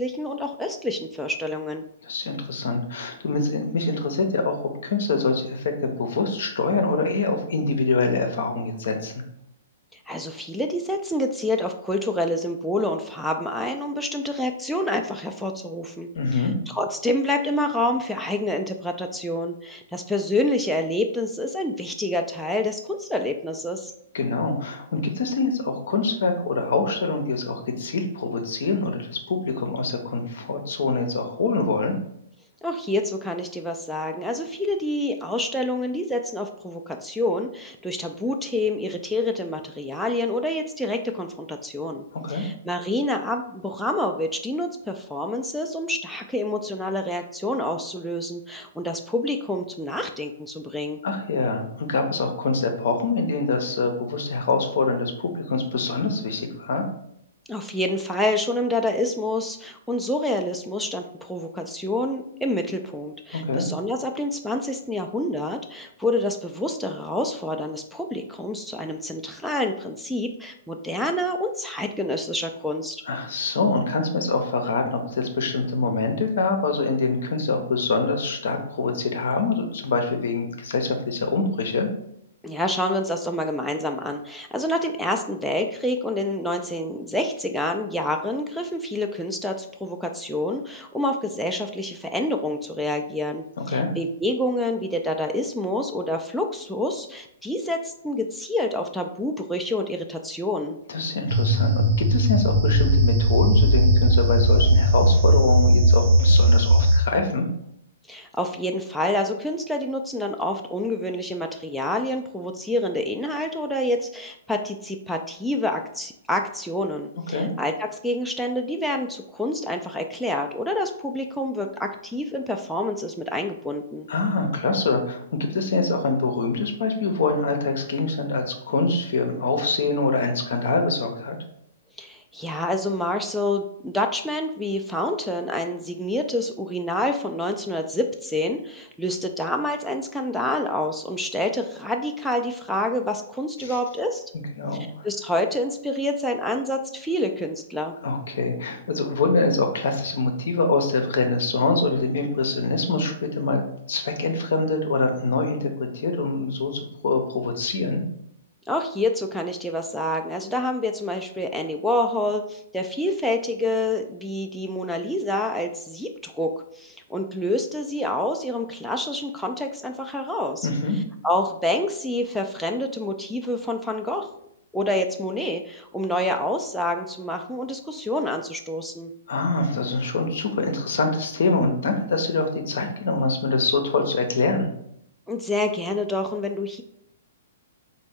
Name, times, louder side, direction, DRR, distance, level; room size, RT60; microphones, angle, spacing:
voice 1, 0.0-1.8 9.9-23.9 32.6-51.0 57.5-73.0 82.4-100.8 108.1-124.1 132.0-144.2 145.0-147.9 158.7-170.7 171.2-174.3 174.7-179.1 185.3-186.8, left 1 dB, ahead, 1 dB, 0.3 m, -27 dB
voice 2, 2.0-9.2 16.2-16.5 24.1-32.0 42.1-42.5 51.0-56.8 63.3-63.7 73.1-81.9 93.6-93.9 100.9-107.5 117.3-117.5 124.1-131.4 143.6-143.8 144.3-145.1 148.0-158.0 170.6-171.0 179.3-184.7, left 3 dB, 65° left, 5 dB, 0.6 m, -24 dB
sound 1, 101.3-107.0, right 1 dB, 45° right, 0.7 m, -17 dB
4.2 x 2.1 x 3.4 m, 0.73 s
hypercardioid pair, 120°, 0 cm